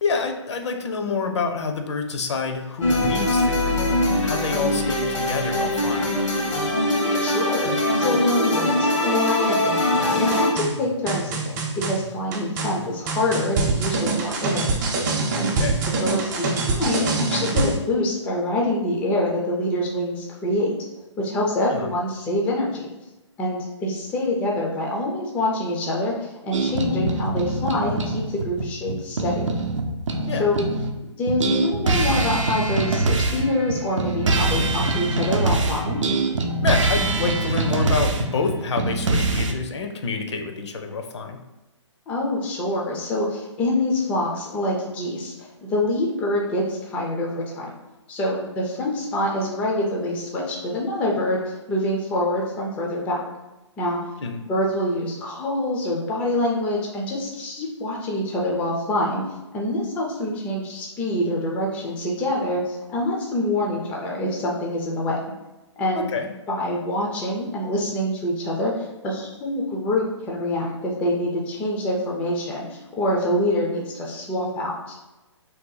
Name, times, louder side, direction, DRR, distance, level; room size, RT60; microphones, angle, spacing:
voice 1, 0.0-6.1 15.4-15.8 21.6-21.9 30.3-30.5 36.6-41.4 54.2-54.5 65.9-66.3, left 4 dB, 65° left, 5 dB, 0.6 m, -27 dB
sound 1, 2.8-10.5, left 1 dB, 85° left, 1.1 m, -22 dB
voice 2, 7.0-7.7 8.0-9.8 10.1-14.9 15.3-15.5 16.0-20.8 21.2-22.9 23.4-29.5 30.4-30.7 31.2-36.0 42.1-47.7 48.1-53.2 53.8-54.0 54.5-59.2 59.5-65.2 65.8-66.1 66.5-74.9, left 1 dB, 10° left, -2 dB, 0.3 m, -25 dB
sound 2, 9.9-17.8, right 3 dB, 35° right, 0.6 m, -25 dB
sound 3, 26.5-30.9 31.3-39.5, right 2 dB, 80° right, 0.5 m, -23 dB
2.7 x 2.2 x 3.8 m, 1.0 s
hypercardioid pair, 140°, 16 cm